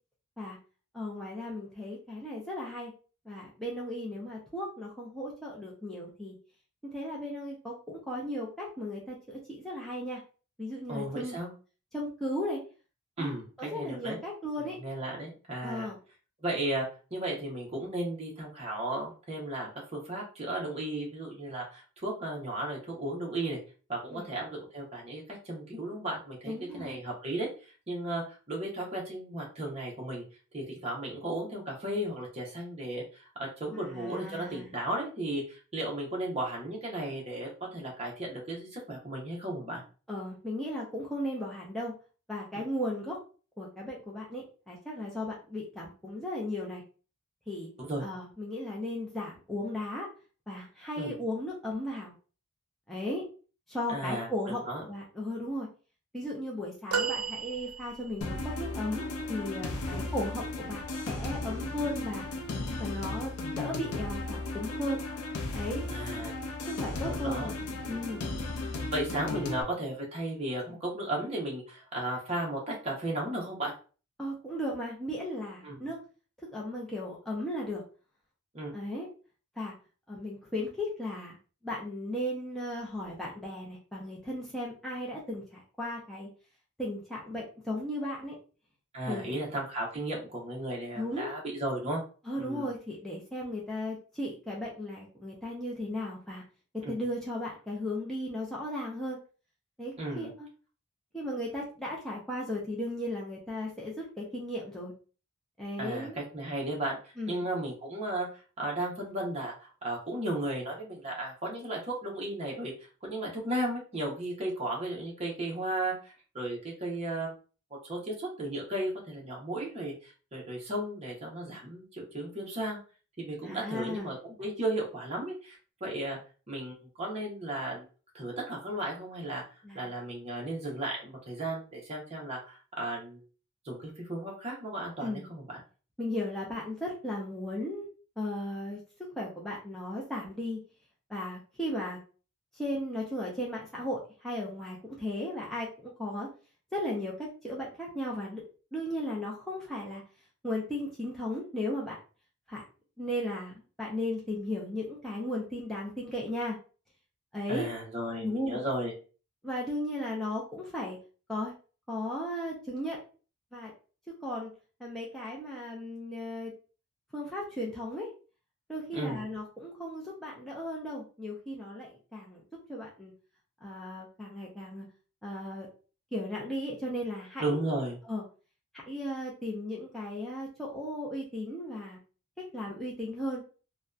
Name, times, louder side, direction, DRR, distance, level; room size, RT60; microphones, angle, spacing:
voice 1, 0.9-2.9 3.3-6.3 6.9-10.2 10.6-11.4 11.9-12.6 13.2-14.8 15.6-16.0 24.1-24.3 26.5-27.0 33.7-34.7 40.1-41.9 42.3-43.2 43.6-46.8 47.5-47.7 48.0-50.1 50.5-52.1 52.9-53.2 53.7-55.7 56.1-60.8 61.1-62.3 62.8-65.0 65.5-65.9 66.7-67.6 67.9-68.2 74.2-76.0 76.5-77.8 78.7-79.1 79.6-79.7 80.1-81.4 81.6-86.3 86.8-88.3 89.1-89.3 91.0-91.3 92.3-96.4 96.7-99.2 99.8-100.5 101.1-104.9 105.6-106.2 107.2-107.5 123.4-124.2 129.6-129.9 135.0-135.3 136.0-137.8 138.2-138.8 139.2-140.6 141.1-142.0 142.5-146.3 146.7-148.4 148.7-150.0 150.4-152.0 152.5-152.6 153.0-156.6 157.3-157.7 158.2-158.6 159.4-161.0 161.3-161.5 161.9-163.0 163.5-163.7 164.2-164.5 164.8-166.5 167.1-168.1 168.7-172.4 172.7-173.1 173.6-174.8 175.2-175.7 176.1-177.6 178.0-178.2 178.9-182.0 182.4-183.4, left 1 dB, ahead, -5 dB, 0.4 m, -36 dB
voice 2, 10.9-11.5 13.2-14.2 14.8-15.9 16.4-16.8 17.1-23.6 23.9-30.2 30.5-39.8 42.5-42.6 47.8-48.0 51.0-51.2 53.9-54.3 54.7-54.8 59.9-60.1 65.9-66.4 67.0-67.5 67.9-68.0 68.9-73.7 75.6-75.8 78.5-78.7 88.9-92.0 92.4-92.7 96.9-97.0 100.0-100.3 105.8-107.0 107.3-112.7 113.0-117.3 117.9-122.8 123.2-126.2 126.5-127.8 128.1-129.4 129.7-133.2 133.6-135.6 157.5-158.9 168.9-169.2 177.4-178.0, right 1 dB, 30° right, -2 dB, 0.7 m, -35 dB
sound 1, 56.9-58.3 60.7-60.9 62.2-62.3, right 6 dB, 80° right, 0.4 m, -33 dB
sound 2, 58.2-69.6, left 2 dB, 80° left, 0.4 m, -35 dB
2.6 x 2.1 x 2.3 m, 0.36 s
head